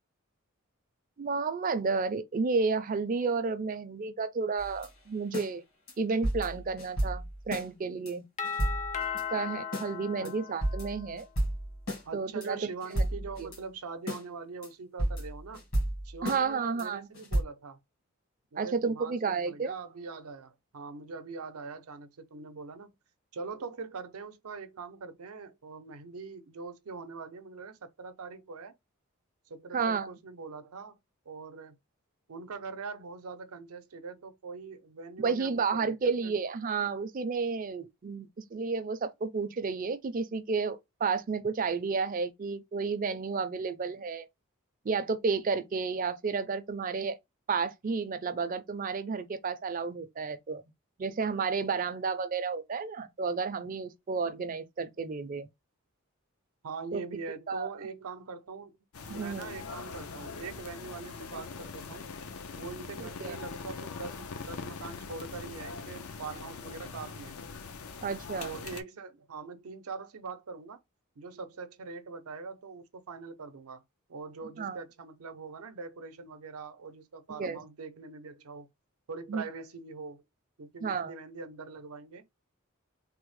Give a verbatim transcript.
मोहम्मद, और ये हल्दी और मेहंदी का थोड़ा मुझे इवेंट प्लान करना था फ्रेंड के लिए। उसका है हल्दी मेहंदी साथ में है, तो अच्छा, जो थोड़ा तुमसे शिवानी की जो हेल्प। मतलब शादी होने वाली है उसी का कर रहे हो ना? शिवानी हाँ ने हाँ मेरे से हाँ। भी बोला था। मेरे अच्छा, तुमको दिमाग भी से कहा है निकल क्या? गया, अभी याद आया। हाँ, मुझे अभी याद आया अचानक से तुमने बोला ना। चलो तो फिर करते हैं उसका, एक काम करते हैं। और मेहंदी जो उसकी होने वाली है, मुझे लग रहा है सत्रह तारीख को है। सत्रह तारीख को हाँ, उसने बोला था। और उनका घर यार बहुत ज्यादा कंजेस्टेड है, तो कोई वेन्यू वही वगैरह बुक कर बाहर लेते के हैं फिर। लिए, हाँ उसी ने। हम्म, इसलिए वो सबको पूछ रही है कि किसी के पास में कुछ आइडिया है कि कोई वेन्यू अवेलेबल है, या तो पे करके, या फिर अगर तुम्हारे पास ही, मतलब अगर तुम्हारे घर के पास अलाउड होता है तो, जैसे हमारे बरामदा वगैरह होता है ना, तो अगर हम ही उसको ऑर्गेनाइज करके दे दे हाँ, तो ये भी किसी है। का। तो एक काम करता हूँ, मैं ना एक काम करता हूँ, एक वेन्यू वाले से बात कर देता हूँ। वो इनके घर ठीक से है। लगभग दस दस मकान छोड़कर ही है, इनके फार्म हाउस वगैरह काफी है। अच्छा। तो एक से, हाँ, मैं तीन चारों से बात करूंगा। जो सबसे अच्छे रेट बताएगा तो उसको फाइनल कर दूंगा। और जो जिसका हाँ। अच्छा मतलब होगा ना डेकोरेशन वगैरह, और जिसका फार्म यस। हाउस देखने में भी अच्छा हो, थोड़ी प्राइवेसी भी हो, क्योंकि मेहंदी हाँ। मेहंदी अंदर लगवाएंगे।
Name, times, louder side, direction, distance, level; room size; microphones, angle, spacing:
voice 1, 1.2-5.6 6.0-8.2 9.3-11.3 12.1-12.6 13.4-13.5 16.2-17.1 18.6-19.8 29.7-30.1 35.2-44.3 44.8-47.2 47.5-50.6 51.0-55.5 56.9-57.0 57.5-57.7 59.1-59.5 63.0-63.4 68.0-68.6 74.6-74.8 77.4-77.6 79.3-79.4 80.8-81.1, right 4 dB, 40° right, 0.4 m, -31 dB
sound 1, 4.6-5.5 5.9-6.0 6.2-7.7 8.1-8.2 8.4-9.2 9.7-9.9 10.2-10.3 10.6-12.0 12.4-12.5 12.8-13.6 14.1-14.2 14.6-14.7 15.0-16.4 16.8-16.9 17.1-17.4, right 1 dB, 65° left, 1.6 m, -32 dB
Doorbell, 8.4-11.2, left 7 dB, 35° left, 0.4 m, -37 dB
voice 2, 12.0-15.6 16.0-17.8 18.5-22.9 23.3-28.7 29.5-31.0 31.3-31.8 32.3-36.4 56.6-58.8 59.1-62.1 62.5-67.4 68.4-70.8 71.2-73.8 74.1-78.7 79.1-80.2 80.6-82.2, right 4 dB, 85° right, 0.6 m, -43 dB
sound 2, 58.9-68.8, left 5 dB, 85° left, 0.5 m, -42 dB
3.4 x 2.0 x 3.1 m
head